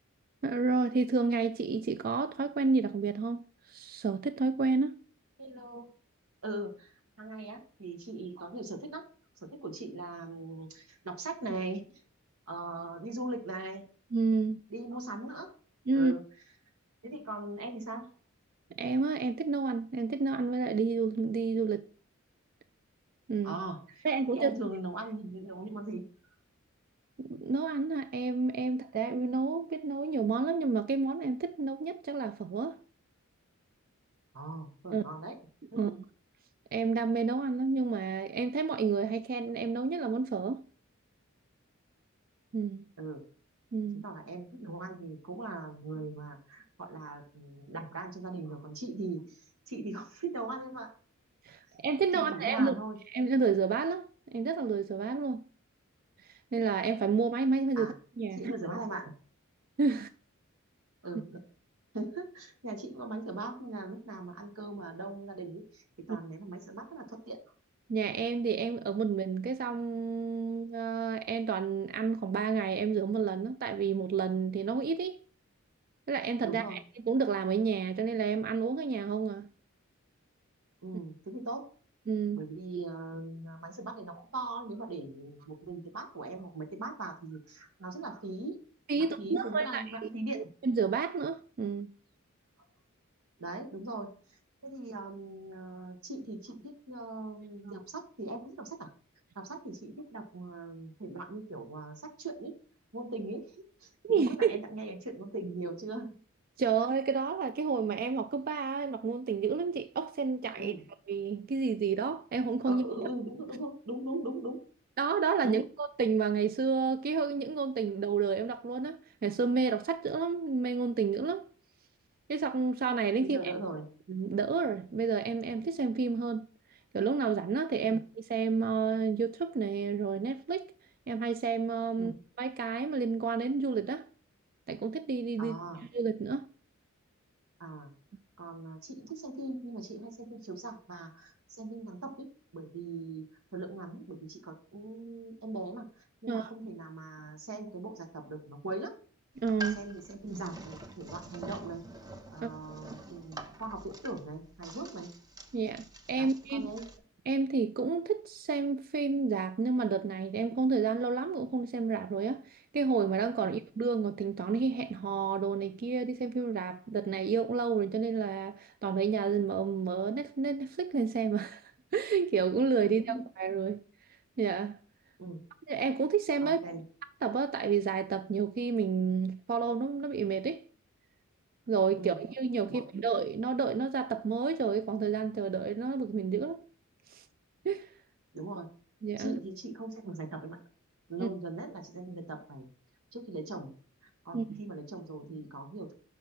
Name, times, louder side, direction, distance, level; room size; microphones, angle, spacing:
voice 1, 0.4-5.0 14.1-14.6 15.9-16.1 18.8-21.8 23.3-23.6 24.0-24.6 27.2-32.8 34.9-35.0 35.8-35.9 36.7-40.6 42.5-42.9 43.7-44.0 51.5-52.7 53.1-55.4 56.5-58.5 59.8-60.1 66.1-66.2 67.9-75.2 76.1-76.8 77.1-79.5 82.1-82.4 88.9-90.0 90.3-91.9 104.0-104.6 106.6-110.7 111.1-112.8 114.1-114.2 115.0-121.5 122.3-123.5 124.1-126.5 126.9-128.0 128.3-130.7 131.1-132.1 132.4-134.1 134.7-135.6 135.9-136.5 146.3-146.5 149.4-149.8 152.4-152.5 155.5-156.6 157.3-173.8 174.4-174.8 175.7-176.6 177.2-180.6 181.7-186.6 187.1-187.2 187.6-187.9 189.0-189.4 191.2-191.3 194.3-194.6, right 5 dB, 45° right, 0.3 m, -30 dB
voice 2, 5.4-5.9 6.4-9.0 9.4-11.8 12.5-13.8 14.7-15.5 15.9-16.2 17.0-18.1 23.4-26.0 34.3-35.4 35.7-36.0 43.0-43.2 44.0-49.4 49.7-50.9 52.1-53.0 57.8-57.9 58.4-59.1 61.0-61.4 61.9-65.8 66.1-67.4 76.4-76.8 80.8-81.7 82.3-88.6 88.9-90.5 93.4-94.1 94.6-98.9 99.3-102.5 102.9-103.5 103.8-103.9 104.2-106.2 110.5-110.8 112.6-114.6 115.4-115.6 123.2-123.8 127.8-128.0 131.9-132.1 135.4-135.8 137.6-137.9 138.4-142.3 142.5-143.2 143.5-145.9 146.2-148.9 149.7-151.8 152.3-155.1 156.2-156.9 163.4-163.5 173.1-173.2 175.2-175.4 176.4-176.8 182.0-182.2 182.6-182.9 188.3-188.7 189.2-190.6 191.1-192.7 193.1-193.7 194.2-195.9, right 2 dB, 90° right, 1.6 m, -40 dB
sound 1, 149.3-157.0, right 1 dB, 20° right, 0.7 m, -46 dB
6.0 x 5.6 x 5.4 m
head